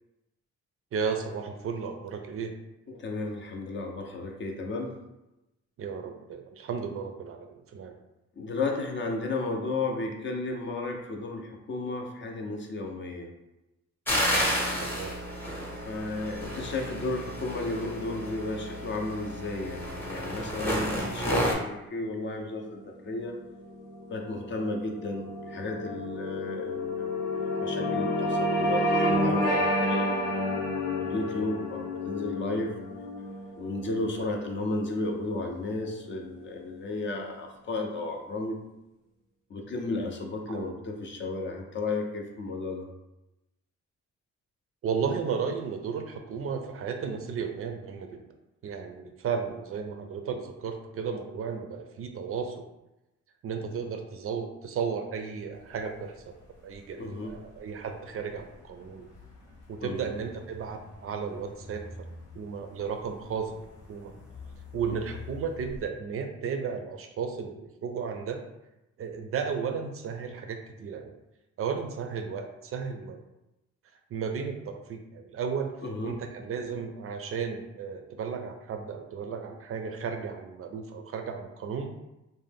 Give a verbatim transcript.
يا صباح الفل، أخبارك إيه؟ تمام الحمد لله، أخبار حضرتك إيه تمام؟ يا رب دايمًا، الحمد لله رب العالمين في نعمة. دلوقتي إحنا عندنا موضوع بيتكلم ما رأيك في دور الحكومة في حياة الناس اليومية؟ تمام. فأنت شايف دور الحكومة اليومين دول بيبقى شكله عامل إزاي يعني؟ يعني مثلًا أنت شايف في والله وزارة الداخلية بقت مهتمة جدًا بالحاجات ال المشاكل اللي بتحصل دلوقتي في اليوتيوب أو بتنزل لايف وينزلوا سرعة إن هم ينزلوا يقبضوا على الناس ال اللي هي أخطأت أو أجرمت. وبتلم العصابات اللي موجودة في الشوارع، أنت رأيك إيه في الموضوع ده؟ والله أنا رأيي إن دور الحكومة في حياة الناس اليومية مهم جدًا، يعني فعلًا زي ما حضرتك ذكرت كده موضوع إن بقى في تواصل، إن أنت تقدر تزو تصوّر أي حاجة بتحصل أو أي جريمة اهم، أو أي حد خارج عن القانون، وتبدأ إن إمم، أنت تبعت على الواتساب في الحكومة لرقم خاص بالحكومة، وإن الحكومة تبدأ إن هي تتابع الأشخاص اللي بيخرجوا عن ده. آآ ده أولًا سهّل حاجات كتيرة أوي، أولًا سهّل وقت، سهّل ما ما بين الطرفين، يعني الأول أنت اهم، كان لازم عشان آآ تبلّغ عن حد أو تبلّغ عن حاجة خارجة عن المألوف أو خارجة عن القانون،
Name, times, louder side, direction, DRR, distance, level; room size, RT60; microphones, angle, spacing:
voice 1, 0.9-2.5 5.8-7.9 14.8-15.1 34.2-34.3 40.5-40.7 44.8-48.2 48.6-52.6 53.4-56.3 56.6-59.1 59.7-61.9 62.3-63.6 63.9-64.1 64.7-68.4 69.0-71.1 71.6-73.2 74.1-75.7 76.0-81.9, right 6 dB, 50° right, 5 dB, 0.4 m, -34 dB
voice 2, 2.9-5.0 8.4-13.3 15.8-23.3 24.1-30.4 31.0-32.7 33.6-38.6 39.5-42.9 57.0-57.4 59.8-60.1 64.8-65.0 75.8-76.2, left 2 dB, 40° left, 2 dB, 0.5 m, -33 dB
sound 1, 14.1-21.5, equal, 5° left, 0.7 m, -31 dB
sound 2, 23.3-35.9, left 1 dB, 90° left, 0.7 m, -30 dB
sound 3, 55.5-65.9, left 3 dB, 65° left, 0.9 m, -49 dB
2.5 x 2.1 x 3.3 m, 0.94 s
cardioid pair, 90°, 30 cm